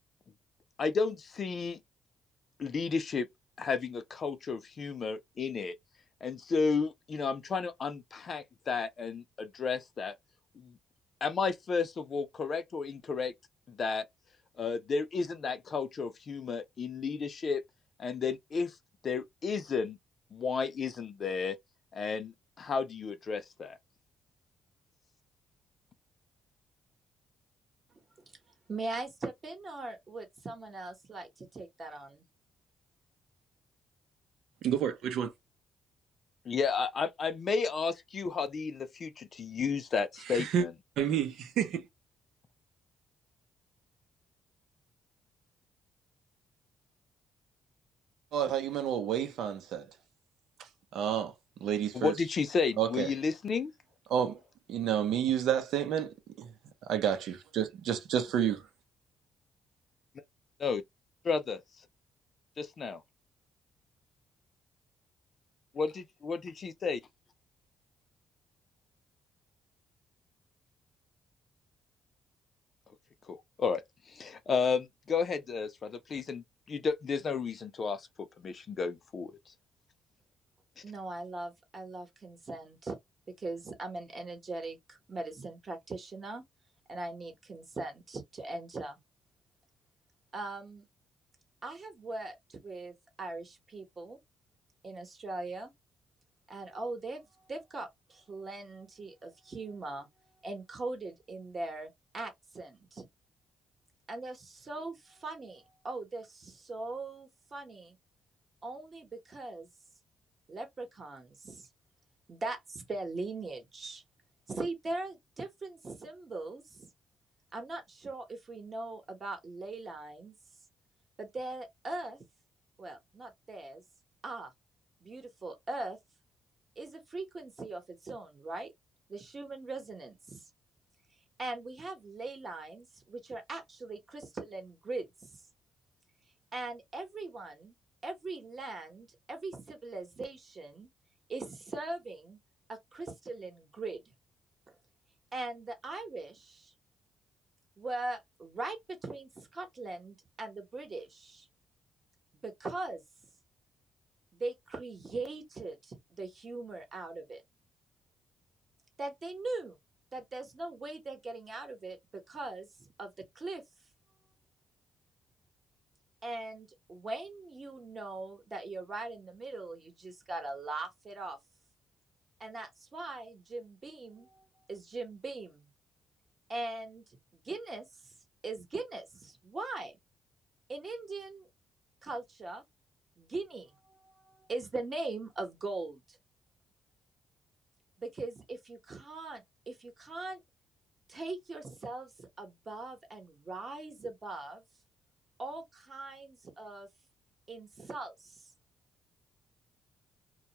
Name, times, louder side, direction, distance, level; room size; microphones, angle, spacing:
voice 1, 0.8-1.8 2.6-3.3 3.6-5.8 6.2-10.1 10.6-10.7 11.2-13.3 13.7-14.0 14.6-17.6 18.0-18.7 19.0-20.0 20.3-21.6 21.9-23.8 36.5-40.7 51.9-53.7 60.6-60.8 61.2-61.6 62.6-63.0 65.7-67.0 73.3-73.8 74.1-79.3, left 5 dB, 45° left, 0.5 m, -32 dB
voice 2, 28.7-32.2 80.8-83.0 83.4-86.4 86.9-89.0 90.3-90.8 91.6-94.2 94.8-95.7 96.5-100.1 100.4-103.1 104.1-108.0 108.6-109.7 110.5-111.7 112.3-114.0 114.5-116.9 117.5-120.3 121.2-122.2 122.8-123.8 124.2-124.5 125.0-126.0 126.8-128.7 129.1-130.4 131.4-135.3 136.5-137.7 138.0-140.9 141.3-142.4 142.7-144.0 144.7-144.8 145.3-146.7 147.8-151.5 152.4-153.0 154.3-157.4 159.0-159.8 160.1-162.7 163.0-163.6 166.2-171.4 172.4-175.7 176.5-178.1 178.4-180.0 180.7-181.5 182.0-182.6 183.2-186.2 188.0-190.4 191.1-194.6 195.4-196.9 197.5-198.4, right 2 dB, 40° right, 0.9 m, -40 dB
voice 3, 34.6-35.3 40.3-40.7 41.0-41.9 48.3-49.9 50.9-51.3 51.6-52.1 52.8-53.1 54.1-54.4 54.7-56.5 56.8-58.7, right 9 dB, 80° right, 0.6 m, -30 dB
2.3 x 2.1 x 2.8 m
cardioid pair, 90°, 0 cm